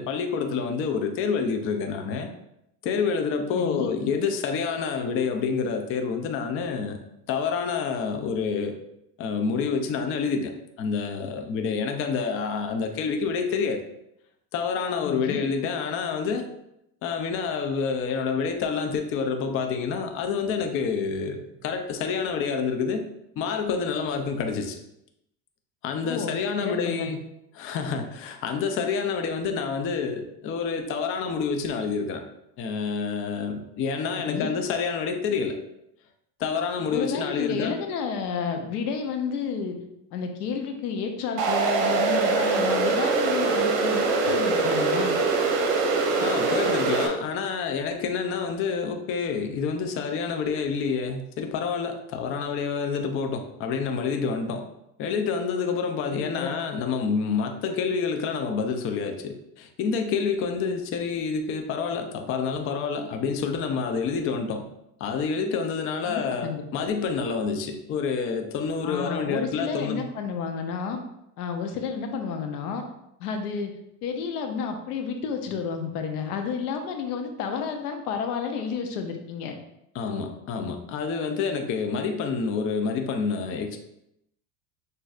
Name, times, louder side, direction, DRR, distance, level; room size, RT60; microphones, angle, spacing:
voice 1, 0.0-2.3 2.8-7.0 7.3-8.8 9.2-10.5 10.8-13.8 14.5-16.5 17.0-23.0 23.4-24.8 25.8-27.2 27.5-32.2 32.6-35.6 36.4-37.8 46.2-54.7 55.0-64.7 65.0-70.0 79.9-83.8, left 5 dB, 30° left, 5 dB, 0.4 m, -28 dB
voice 2, 3.5-3.9 15.0-15.4 26.0-27.1 34.3-34.5 36.9-39.8 40.1-45.2 56.1-56.5 66.1-66.6 68.8-71.0 71.4-72.8 73.2-73.7 74.0-79.6, left 6 dB, 90° left, 5 dB, 0.8 m, -31 dB
sound 1, 41.4-47.1, right 4 dB, 55° right, 0.9 m, -23 dB
6.0 x 2.6 x 2.4 m, 0.81 s
supercardioid pair, 115°, 45 cm